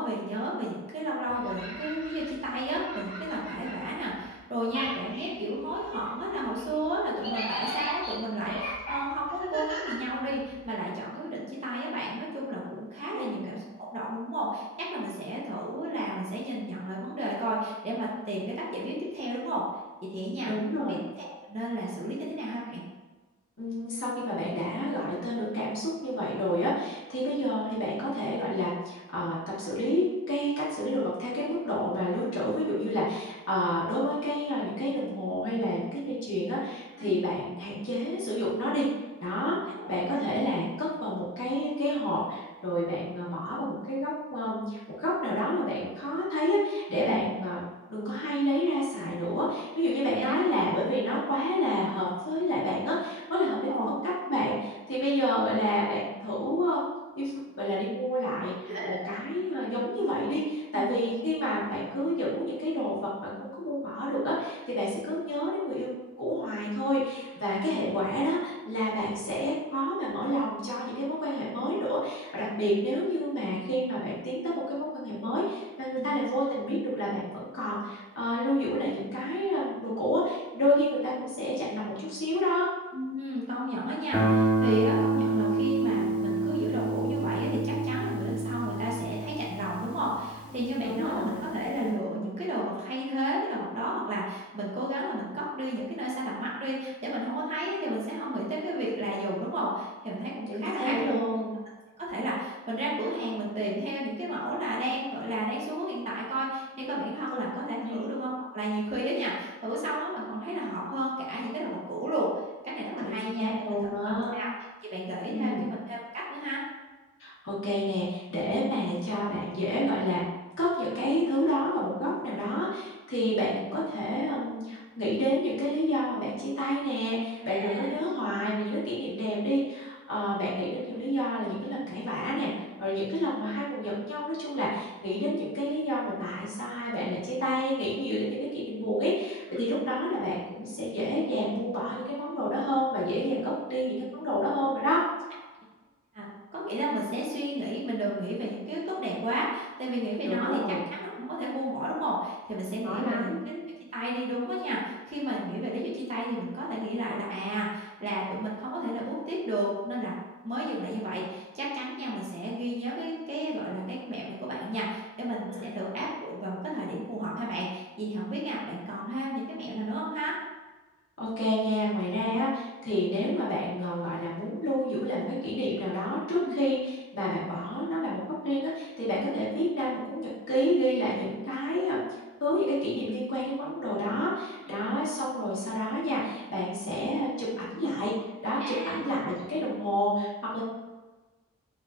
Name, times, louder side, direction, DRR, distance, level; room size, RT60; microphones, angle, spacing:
voice 1, 0.0-19.6 20.1-20.5 20.8-22.8 37.0-37.1 40.1-40.3 47.0-47.3 50.1-50.4 53.6-53.9 58.7-59.0 60.7-60.9 76.0-76.1 82.9-101.2 102.0-112.3 112.6-113.8 114.0-114.5 114.8-116.6 127.4-128.0 139.5-139.6 146.1-146.3 146.5-153.6 153.9-160.1 160.4-170.4 176.4-176.5 184.6-184.9 188.6-189.0, right 1 dB, 35° right, -4 dB, 0.9 m, -33 dB
sound 1, 1.3-4.4 4.6-10.6, equal, 35° left, 1.2 m, -38 dB
voice 2, 13.1-13.5 20.4-21.0 23.6-38.9 39.2-39.6 39.9-47.6 47.9-54.0 54.3-56.8 57.1-65.9 66.2-82.7 90.8-91.4 100.5-101.5 106.8-107.0 107.3-107.4 107.8-108.0 113.0-114.3 115.3-115.7 117.2-120.3 120.6-145.0 150.2-150.8 152.8-153.4 165.5-165.6 171.2-182.0 182.4-188.1 188.4-190.6, equal, 75° left, -8 dB, 1.3 m, -30 dB
Guitar, 84.1-90.8, right 2 dB, 5° right, 0.7 m, -28 dB
3.6 x 3.1 x 2.4 m, 1.2 s
head